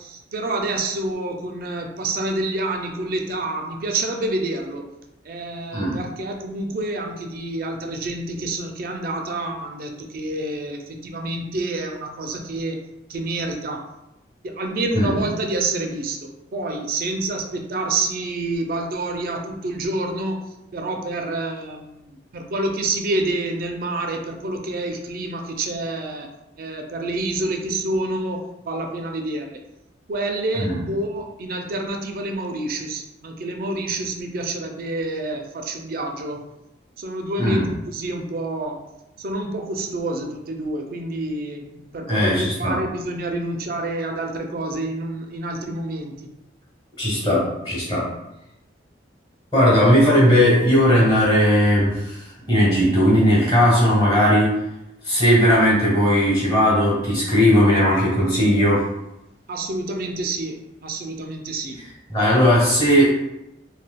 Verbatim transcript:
però adesso con il passare degli anni, con l'età, mi piacerebbe vederlo, eh, mm. perché comunque anche di altra gente che, so, che è andata hanno detto che effettivamente è una cosa che, che merita almeno una volta di essere visto, poi senza aspettarsi Valdoria tutto il giorno, però per, per quello che si vede nel mare, per quello che è il clima che c'è, eh, per le isole che sono, vale la pena vederle. Quelle o in alternativa le Mauritius, anche le Mauritius mi piacerebbe farci un viaggio, sono due mete così un po', sono un po' costose tutte e due, quindi per poter eh, fare bisogna rinunciare ad altre cose in, in altri momenti. Ci sta, ci sta. Guarda, mi farebbe, io vorrei andare in Egitto, quindi nel caso magari se veramente poi ci vado ti scrivo, mi dai qualche consiglio. Assolutamente sì, assolutamente sì. Dai, allora se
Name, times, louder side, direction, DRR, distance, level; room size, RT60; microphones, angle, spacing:
voice 1, 0.0-4.8 5.2-12.8 13.1-13.9 14.4-29.6 30.1-36.5 37.0-38.8 39.2-46.3 59.5-61.8, right 2 dB, 50° right, 3 dB, 0.4 m, -28 dB
voice 2, 42.1-42.8 47.0-48.1 49.5-54.6 55.0-58.9 62.1-63.2, equal, 25° left, -7 dB, 1.1 m, -17 dB
3.3 x 2.6 x 2.2 m, 0.89 s
head